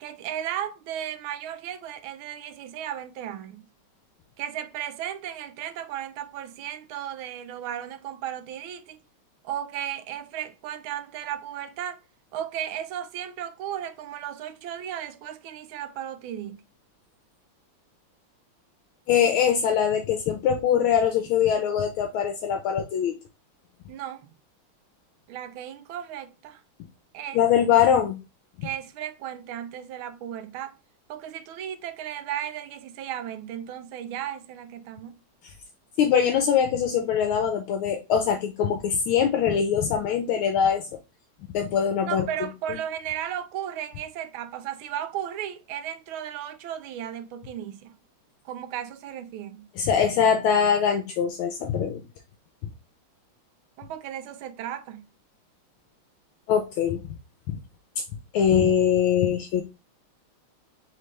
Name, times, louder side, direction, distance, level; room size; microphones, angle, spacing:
voice 1, 0.0-3.7 4.4-9.0 9.4-12.0 12.3-16.6 23.9-24.3 25.3-26.6 27.1-27.4 28.6-30.7 31.1-35.1 42.1-47.9 48.4-49.7 53.8-55.1, right 10 dB, 80° right, 1.4 m, -35 dB
voice 2, 19.1-23.2 27.3-28.2 36.0-40.9 41.5-42.3 49.8-52.0 56.5-57.0 57.5-57.6 58.3-59.6, left 8 dB, 80° left, 1.4 m, -22 dB
4.1 x 3.2 x 3.0 m
omnidirectional pair, 2.3 m